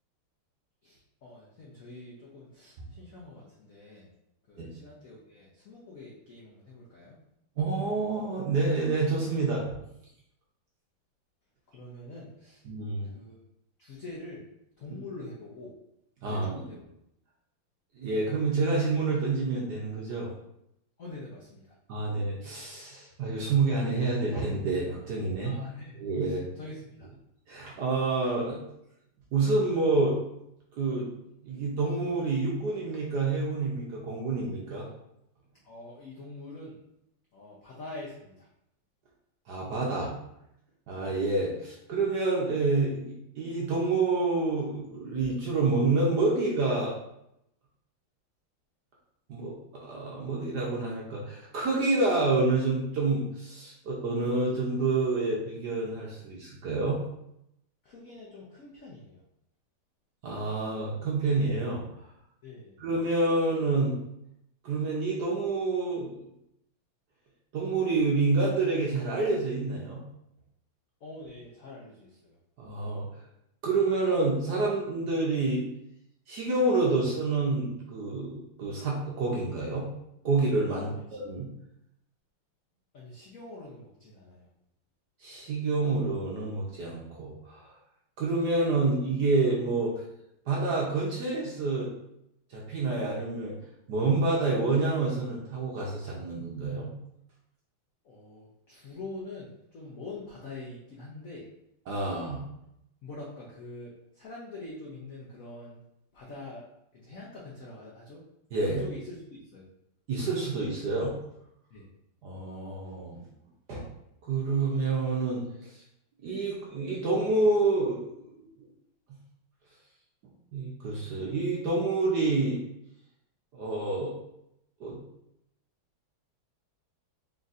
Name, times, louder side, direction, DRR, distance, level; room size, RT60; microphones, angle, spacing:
voice 1, 0.8-4.1 4.5-7.2 11.7-12.6 13.0-13.4 13.8-14.4 14.8-15.7 16.3-16.8 21.0-21.8 25.4-26.0 26.3-27.1 35.6-36.8 37.3-38.5 57.8-59.2 62.4-62.8 71.0-72.4 80.7-81.2 82.9-84.5 98.0-101.5 102.4-102.5 103.0-105.8 106.1-106.6 106.9-108.2 108.8-109.7 111.7-111.9, left 2 dB, 75° left, -5 dB, 0.7 m, -45 dB
voice 2, 7.6-9.7 12.6-13.1 16.2-16.7 18.0-20.3 21.9-25.5 26.0-26.5 27.5-28.6 29.3-30.2 30.8-31.1 31.4-34.9 39.5-40.1 40.9-46.9 49.3-57.0 60.2-61.8 62.8-64.0 64.6-66.2 67.5-70.0 72.6-73.1 73.6-75.6 76.3-79.8 80.2-81.5 85.2-87.7 88.2-90.0 90.5-91.9 92.5-93.6 93.9-96.9 101.9-102.4 108.5-108.8 110.1-111.1 112.2-113.2 113.7-113.8 114.2-115.7 116.2-118.0 120.5-122.6 123.5-124.1 124.8-125.0, right 3 dB, 65° right, -3 dB, 1.1 m, -28 dB
4.0 x 3.9 x 2.4 m, 0.79 s
omnidirectional pair, 2.4 m